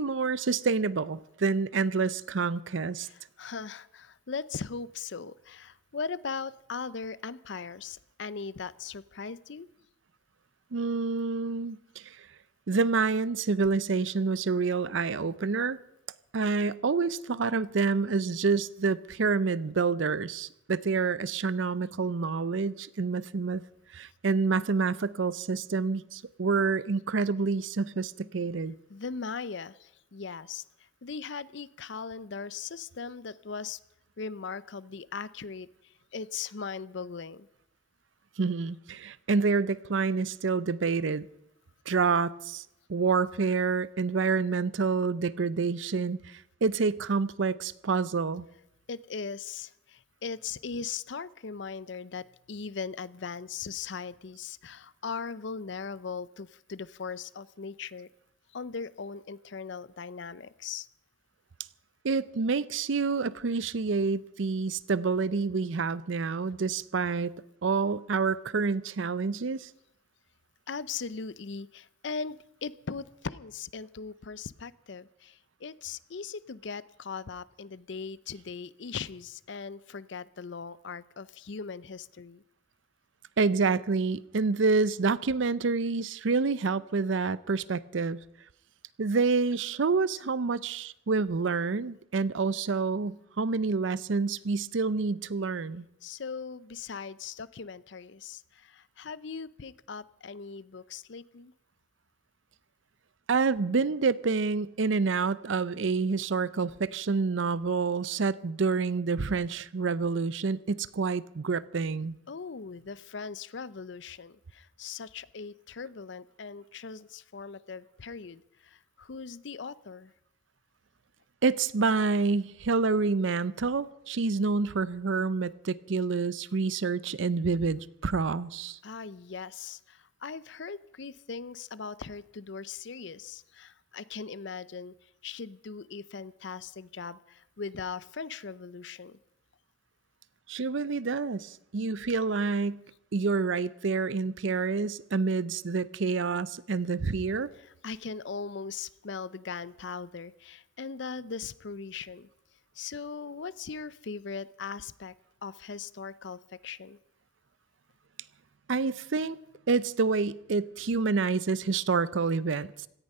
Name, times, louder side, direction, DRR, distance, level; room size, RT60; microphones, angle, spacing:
voice 1, 0.0-3.1 10.7-12.3 12.7-15.8 16.3-23.6 23.9-28.8 38.4-41.3 41.9-42.6 42.9-48.5 62.0-67.3 67.6-69.7 83.4-88.2 89.0-95.8 103.3-112.2 121.4-128.8 140.5-142.8 143.1-147.5 158.7-159.4 159.7-162.9, right 4 dB, 70° right, 18 dB, 0.6 m, -28 dB
voice 2, 3.0-9.7 28.9-30.6 31.0-33.8 34.2-37.5 48.9-58.1 58.5-60.9 70.7-82.4 96.0-101.5 112.3-120.1 128.8-134.9 135.2-139.2 147.6-152.3 152.8-155.1 155.4-157.0, left 5 dB, 65° left, 19 dB, 0.6 m, -39 dB
17.0 x 14.0 x 5.5 m, 0.80 s
head